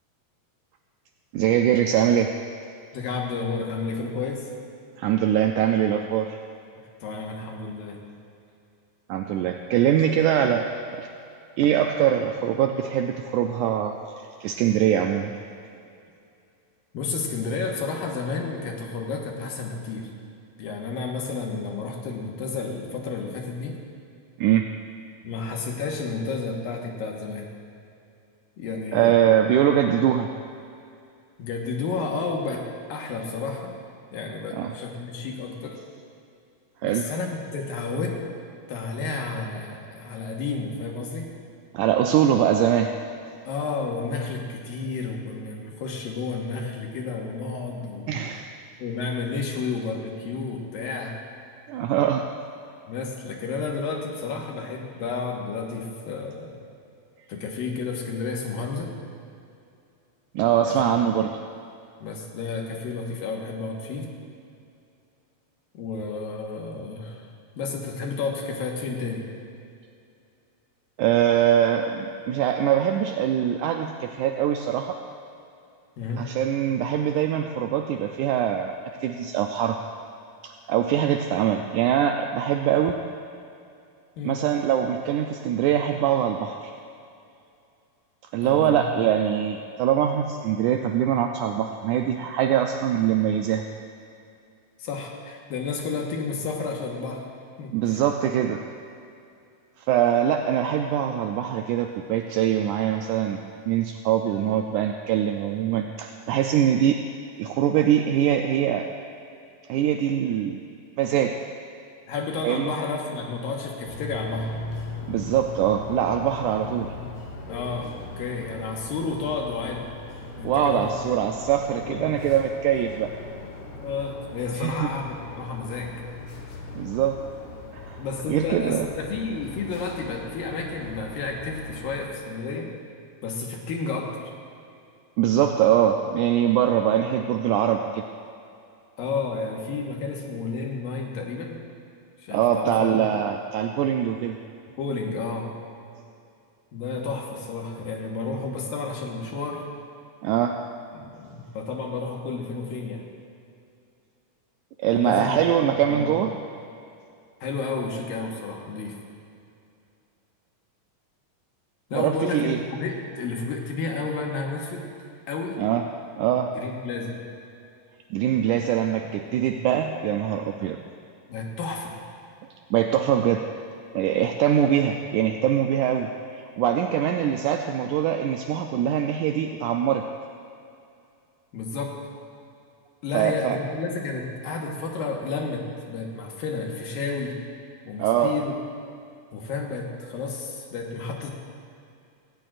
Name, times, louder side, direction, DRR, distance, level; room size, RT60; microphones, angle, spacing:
voice 1, 1.3-2.3 5.0-6.4 9.1-11.1 11.6-14.0 14.4-15.3 24.4-24.7 28.9-30.3 34.6-34.7 36.8-37.1 41.7-42.9 48.1-48.5 51.7-52.3 60.4-61.4 71.0-75.0 76.2-78.7 79.0-79.8 80.4-83.0 84.2-86.7 88.3-93.7 97.7-98.6 99.9-107.0 107.4-108.9 109.7-110.6 111.0-111.4 112.4-112.7 115.1-116.9 120.4-123.1 124.6-124.9 126.8-127.2 127.7-128.0 128.3-128.9 135.2-138.0 142.3-144.4 150.2-150.6 154.8-156.3 161.9-162.6 165.6-165.8 166.2-166.5 168.1-170.8 172.7-173.4 173.9-180.1 183.1-183.6 188.0-188.3, right 10 dB, 85° right, 4 dB, 1.7 m, -23 dB
voice 2, 2.9-4.5 7.0-8.0 16.9-20.1 20.6-23.8 25.2-27.5 28.6-29.2 31.4-33.7 34.1-35.8 36.8-38.2 38.7-41.3 43.5-48.3 48.8-51.2 52.9-56.6 57.3-59.0 60.6-60.9 62.0-64.1 65.7-67.2 67.6-69.3 76.0-76.3 84.2-84.4 88.4-88.8 94.8-97.2 97.6-98.0 112.1-114.5 117.5-119.9 120.4-121.2 121.9-122.2 123.8-125.9 128.0-132.7 133.2-134.3 139.0-141.6 142.2-143.0 144.8-145.5 146.7-149.7 150.9-153.0 154.9-156.1 157.4-159.0 161.9-164.9 165.3-165.6 166.5-167.2 171.3-172.0 181.5-182.0 183.0-187.4 187.9-188.5 189.3-191.3, left 4 dB, 80° left, 0 dB, 3.1 m, -31 dB
sound 1, 113.9-132.1, left 3 dB, 60° left, 2.6 m, -39 dB
17.5 x 16.5 x 2.5 m, 2.5 s
omnidirectional pair, 4.1 m